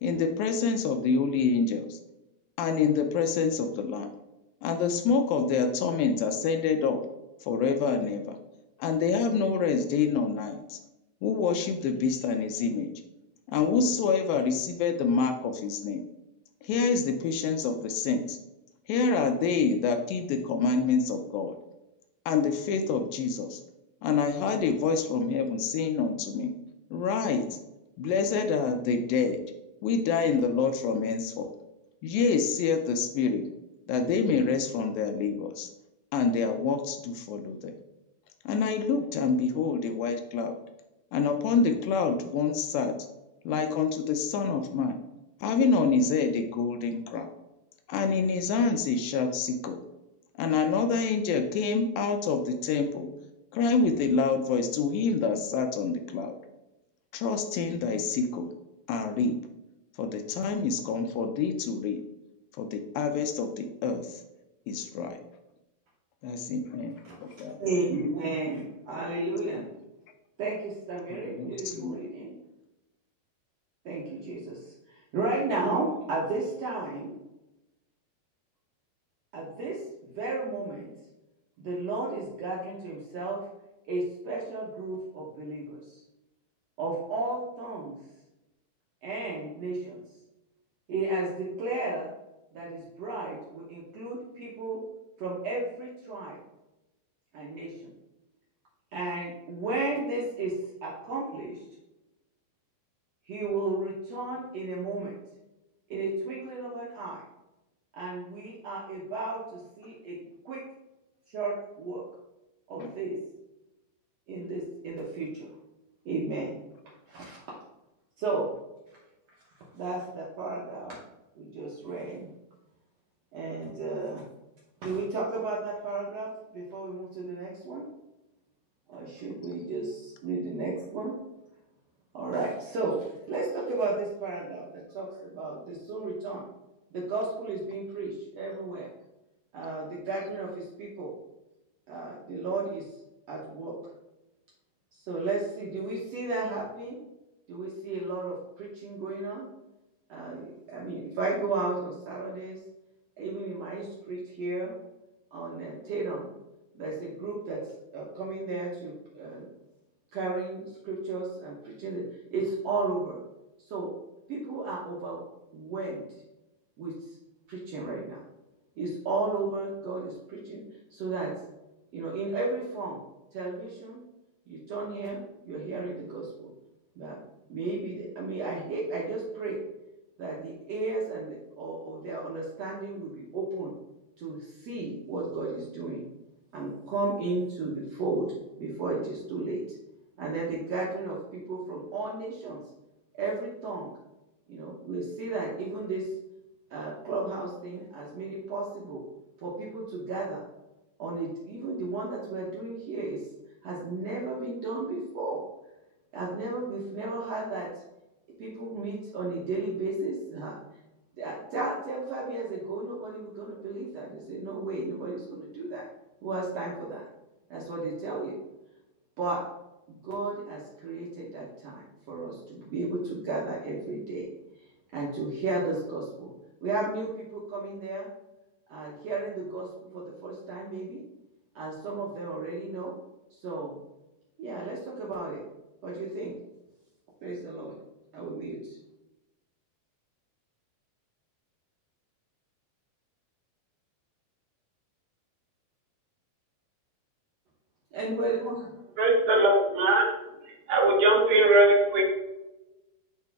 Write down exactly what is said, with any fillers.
in the presence of the holy angels, and in the presence of the Lamb. And the smoke of their torment ascended up forever and ever. And they have no rest day nor night, who worship the beast and his image, and whosoever receiveth the mark of his name. Here is the patience of the saints. Here are they that keep the commandments of God, and the faith of Jesus. And I heard a voice from heaven saying unto me, Write, Blessed are the dead, which die in the Lord from henceforth. Yea, saith the Spirit, that they may rest from their labors, and their works do follow them. And I looked, and behold, a white cloud, and upon the cloud one sat, like unto the Son of Man, having on his head a golden crown, and in his hands a sharp sickle. And another angel came out of the temple, crying with a loud voice to him that sat on the cloud, Trust in thy sickle, and reap, for the time is come for thee to reap, for the harvest of the earth is ripe. That's the end of that. Amen. Hallelujah. Thank you, Sister Mary. Beautiful reading. Thank you, Jesus. Right now, at this time, at this very moment, the Lord is gathering to himself a special group of believers of all tongues and nations. He has declared that his bride will include people from every tribe and nation. And when this is accomplished, he will return in a moment, in a twinkling of an eye. And we are about to see a quick, short work of this in this in the future. Amen. So that's the paragraph we just read. And uh, do we talk about that paragraph before we move to the next one? Or should we just read the next one? All right, so let's talk about this paragraph that talks about the soon return. The gospel is being preached everywhere. Uh, the gathering of his people. Uh, the Lord is at work. So let's see, do we see that happening? Do we see a lot of preaching going on? Uh, I mean, if I go out on Saturdays, even in my street here on uh, Tatum, there's a group that's uh, coming there to uh, carrying scriptures and preaching. It. It's all over. So people are overwhelmed with preaching right now. It's all over. God is preaching so that, you know, in every form, television, you turn here, you're hearing the gospel. That maybe, the, I mean, I hate, I just pray that the ears and the, or, or their understanding will be open to see what God is doing and come into the fold before it is too late. And then the gathering of people from all nations, every tongue, you know, we'll see that even this uh, clubhouse thing has made it possible for people to gather on it. Even the one that we're doing here is has never been done before. I've never, we've never had that people meet on a daily basis. Uh, ten, five years ago, nobody was going to believe that. They said, no way, nobody's going to do that. Who has time for that? That's what they tell you. But God has created that time for us to be able to gather every day and to hear this gospel. We have new people coming there, uh, hearing the gospel for the first time maybe, and some of them already know. So, yeah, let's talk about it. What do you think? Praise the Lord. I will mute. Anybody want? Praise the Lord, man. I will jump in really quick.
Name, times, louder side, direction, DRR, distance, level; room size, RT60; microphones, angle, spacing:
voice 1, 0.0-2.0 2.6-4.1 4.6-7.0 7.4-8.4 8.8-10.8 11.2-12.9 13.5-16.0 16.6-18.4 18.9-21.5 22.3-23.6 24.0-26.5 26.9-27.5 28.0-29.4 29.8-31.5 32.0-33.5 33.9-35.7 36.1-37.7 38.5-40.6 41.1-43.0 43.5-45.0 45.4-47.3 47.9-49.8 50.4-53.1 53.5-56.4 57.1-58.5 58.9-59.4 60.0-62.0 62.6-64.2 64.7-65.2 66.2-67.6 69.6-69.7 71.1-72.0 112.8-112.9, left 5 dB, 80° left, 6 dB, 2.1 m, -27 dB
voice 2, 67.6-69.6 70.4-72.3 73.8-77.1 79.3-80.9 81.6-83.4 83.9-86.0 86.8-88.0 89.0-90.0 90.9-92.1 92.5-94.8 95.2-96.4 97.3-97.8 98.9-101.6 103.3-105.1 105.9-107.2 107.9-110.2 110.4-110.6 111.3-112.0 112.7-113.2 114.3-115.5 116.0-116.6 117.1-117.5 118.2-118.5 119.7-121.0 121.3-122.3 123.3-124.2 124.8-127.9 128.9-131.2 132.1-136.4 136.9-138.9 139.5-141.1 141.9-142.9 143.3-143.7 144.9-147.0 147.5-149.5 150.1-152.6 153.2-154.8 155.3-156.3 156.7-157.6 157.9-159.5 160.1-162.0 162.3-163.2 163.6-163.9 164.3-165.2 165.5-166.0 166.8-166.9 167.5-168.2 168.8-170.6 170.9-171.3 171.9-173.0 173.3-174.0 174.5-175.2 175.4-176.5 177.0-177.2 177.5-179.6 180.2-183.7 184.2-186.1 186.5-189.8 190.2-192.6 193.2-193.9 194.5-196.1 196.7-199.0 199.4-200.4 201.0-203.2 203.6-205.4 206.1-207.7 208.4-210.6 211.2-215.8 216.2-217.0 217.5-218.3 219.2-219.4 219.9-224.3 224.9-226.3 226.6-228.1 228.7-231.0 231.5-232.9 233.4-233.8 234.4-235.4 235.8-236.3 237.2-237.7 238.1-238.8 247.9-248.8, right 3 dB, 90° right, -4 dB, 1.4 m, -34 dB
voice 3, 249.0-250.1 250.7-252.0, right 1 dB, 65° right, -1 dB, 2.8 m, -20 dB
8.3 x 3.8 x 3.4 m, 0.95 s
omnidirectional pair, 4.5 m